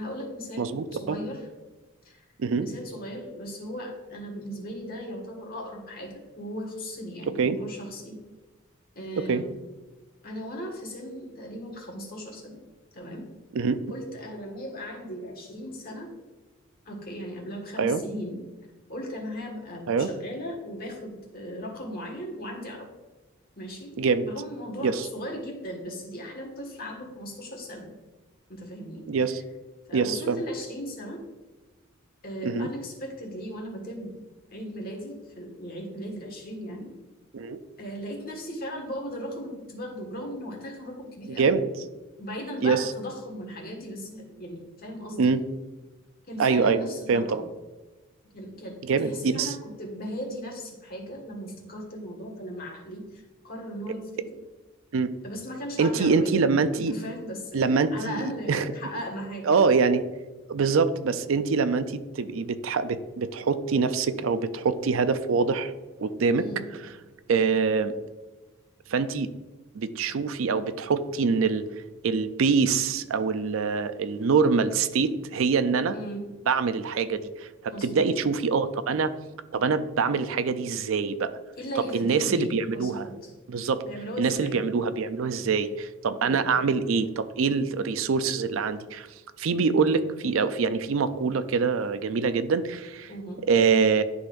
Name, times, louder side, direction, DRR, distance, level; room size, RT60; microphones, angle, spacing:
voice 1, 0.0-1.5 2.0-2.2 2.6-8.2 8.9-9.6 10.2-12.6 12.9-13.3 13.9-16.1 16.8-18.4 18.9-22.9 23.6-24.0 24.2-27.9 28.5-29.1 29.9-31.2 32.2-34.2 34.5-36.9 37.8-41.6 42.2-45.3 46.3-47.5 48.3-54.3 55.2-56.4 56.7-59.7 66.4-66.6 75.9-76.2 77.7-78.1 81.6-83.3 83.8-84.6 86.2-86.5 93.1-93.4, equal, 45° left, 0 dB, 1.6 m, -37 dB
voice 2, 0.6-1.2 2.4-2.7 7.4-7.6 9.2-9.4 13.5-13.8 17.8-18.0 19.9-20.1 24.0-24.3 24.8-25.0 29.1-29.4 29.9-30.4 32.4-32.7 37.3-37.6 41.4-41.6 42.6-42.8 45.2-45.4 46.4-46.8 47.1-47.4 48.8-49.6 54.9-55.1 55.8-56.9 57.5-58.7 59.4-60.0 60.5-65.7 66.0-66.4 67.3-67.9 68.9-69.3 69.7-71.7 72.0-75.9 76.5-79.1 79.5-81.3 81.9-83.1 83.5-83.8 84.2-89.1 89.4-93.1 93.5-94.0, right 5 dB, 70° right, 12 dB, 0.4 m, -24 dB
11.5 x 4.0 x 2.5 m, 1.2 s
head